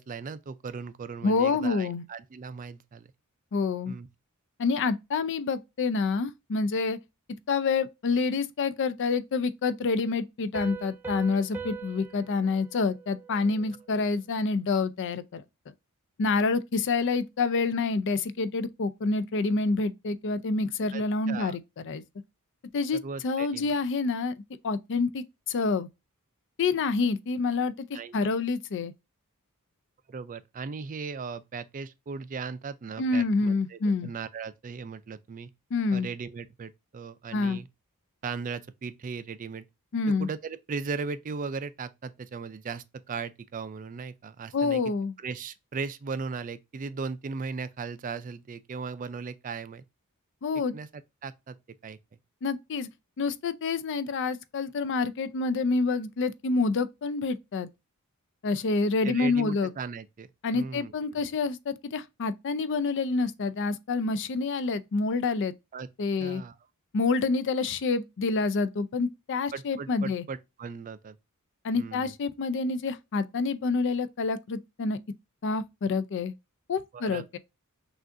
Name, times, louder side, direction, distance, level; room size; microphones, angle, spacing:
voice 1, 0.0-3.1 3.9-4.1 20.9-21.6 22.9-23.7 27.9-28.2 30.1-35.5 35.9-37.7 38.2-39.7 40.2-44.9 45.2-49.8 50.7-50.9 51.2-51.6 51.8-52.0 59.0-61.2 65.7-65.9 66.2-66.5 69.5-71.2 71.8-72.2 76.9-77.4, right 5 dB, 35° right, 0.4 m, -37 dB
voice 2, 1.2-2.0 3.5-3.9 4.6-7.0 7.5-15.4 16.2-22.0 22.7-24.3 24.6-25.9 26.6-28.9 33.0-34.1 35.7-36.1 37.3-37.6 39.9-40.3 44.5-45.1 50.4-50.7 52.4-52.9 53.2-57.7 58.4-59.7 60.4-65.5 66.0-66.4 66.9-70.2 71.6-75.0 75.4-76.4 76.7-77.4, left 4 dB, 55° left, 0.4 m, -27 dB
Piano, 10.5-14.0, right 6 dB, 10° right, 0.8 m, -41 dB
6.0 x 2.5 x 2.6 m
head